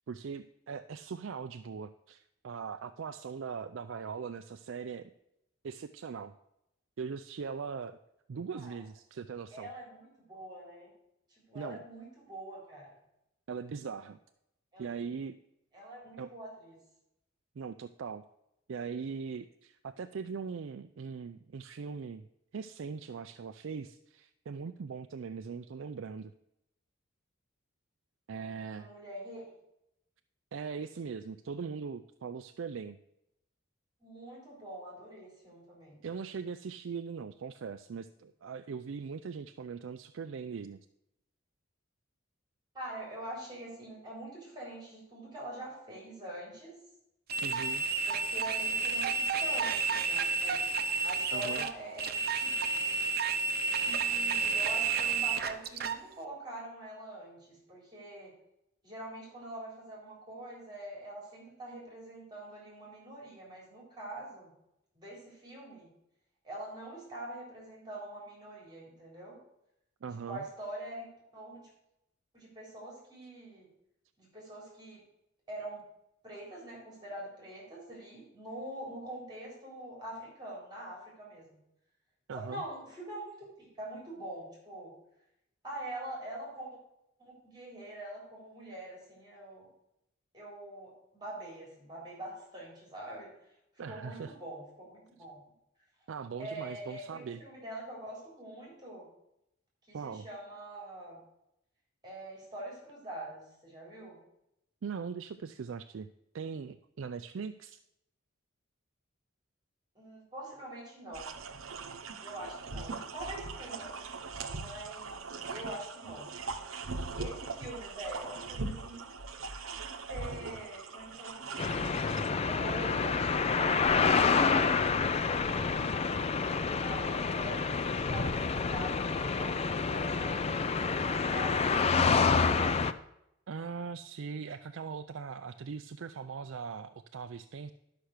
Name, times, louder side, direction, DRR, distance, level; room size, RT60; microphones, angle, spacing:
voice 1, 0.1-5.1 5.6-6.3 7.0-8.0 8.3-9.7 11.5-11.8 13.5-14.2 14.8-15.4 16.2-16.3 17.6-18.2 18.7-22.3 22.5-26.3 28.3-28.9 30.5-33.0 36.0-40.8 47.4-47.9 51.3-51.7 70.0-70.5 82.3-82.6 93.8-94.3 96.1-97.4 99.9-100.3 104.8-106.1 106.3-107.8 133.5-137.7, right 5 dB, 65° right, 9 dB, 0.4 m, -40 dB
voice 2, 9.5-10.9 11.5-12.9 14.7-14.9 15.7-16.7 28.8-29.5 34.0-36.0 42.7-46.7 48.0-50.6 51.0-52.8 53.8-58.3 58.8-64.5 64.9-65.9 66.4-69.4 70.3-71.6 72.3-73.7 74.2-75.0 75.5-75.8 76.2-81.6 82.3-84.9 85.6-86.8 87.2-89.6 90.3-93.3 93.9-95.4 96.4-99.1 99.9-101.2 102.0-104.2 110.0-111.4 112.2-114.0 114.6-115.1 115.5-116.3 117.2-119.1 120.0-121.7 122.5-124.0 124.3-126.3 126.8-130.6 131.0-132.9, right 1 dB, 20° right, -3 dB, 3.9 m, -44 dB
sound 1, 47.3-56.0, right 4 dB, 45° right, 0.8 m, -31 dB
sound 2, 111.1-122.3, right 4 dB, 80° right, 0.9 m, -40 dB
sound 3, 121.6-132.9, left 5 dB, 30° left, 0.4 m, -28 dB
11.5 x 5.8 x 6.5 m, 0.83 s
head